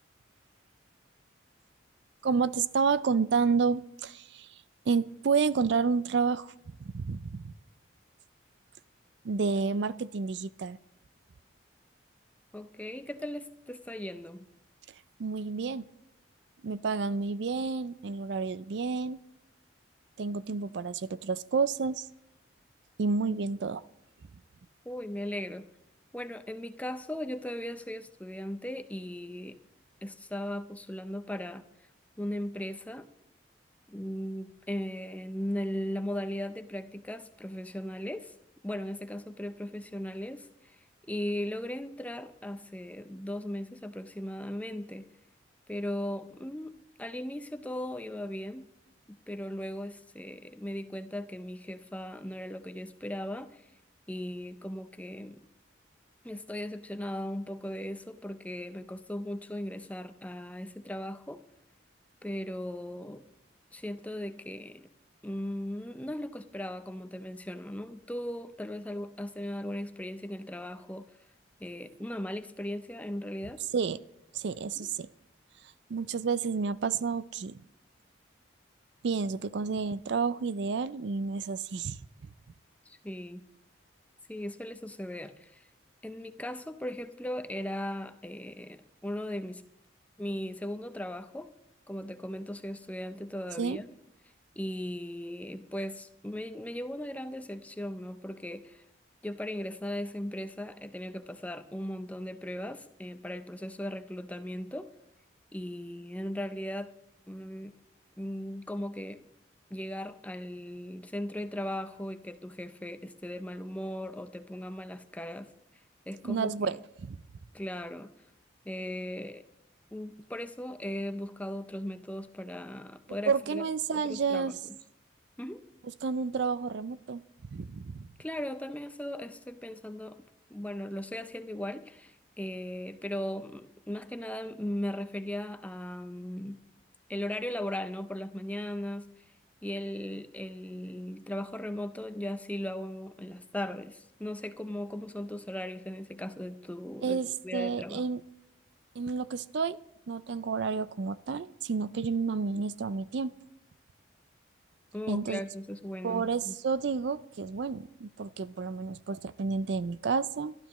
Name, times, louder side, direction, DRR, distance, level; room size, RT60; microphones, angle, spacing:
voice 1, 2.2-4.5 4.9-6.5 6.8-7.5 9.2-10.8 15.2-15.8 16.6-19.2 20.2-22.0 23.0-23.8 73.7-74.0 74.3-75.1 75.9-77.6 79.0-82.0 93.6-93.8 116.2-117.2 123.3-124.5 126.0-127.2 127.5-128.1 147.0-148.2 149.0-149.8 150.1-153.3 155.1-155.4 156.0-160.5, right 5 dB, 65° right, 17 dB, 0.4 m, -30 dB
voice 2, 12.5-14.5 24.9-25.7 26.1-29.6 30.0-31.6 32.2-33.1 33.9-38.3 38.6-45.1 45.7-46.7 47.0-48.7 49.3-53.6 54.1-55.5 56.2-61.4 62.2-63.2 63.7-64.9 65.2-71.1 71.6-73.6 74.8-74.9 82.9-83.5 84.3-85.7 86.0-89.6 90.2-91.5 91.9-93.8 94.6-98.8 99.2-104.9 105.5-106.9 107.3-107.7 108.2-109.2 109.7-115.5 116.1-116.8 117.5-118.1 118.7-119.4 119.9-123.6 124.0-124.6 125.4-125.6 128.2-130.2 130.5-136.6 137.1-139.3 139.6-148.0 154.9-156.5, left 1 dB, 5° left, 9 dB, 0.5 m, -38 dB
23.5 x 12.5 x 3.1 m, 0.82 s
head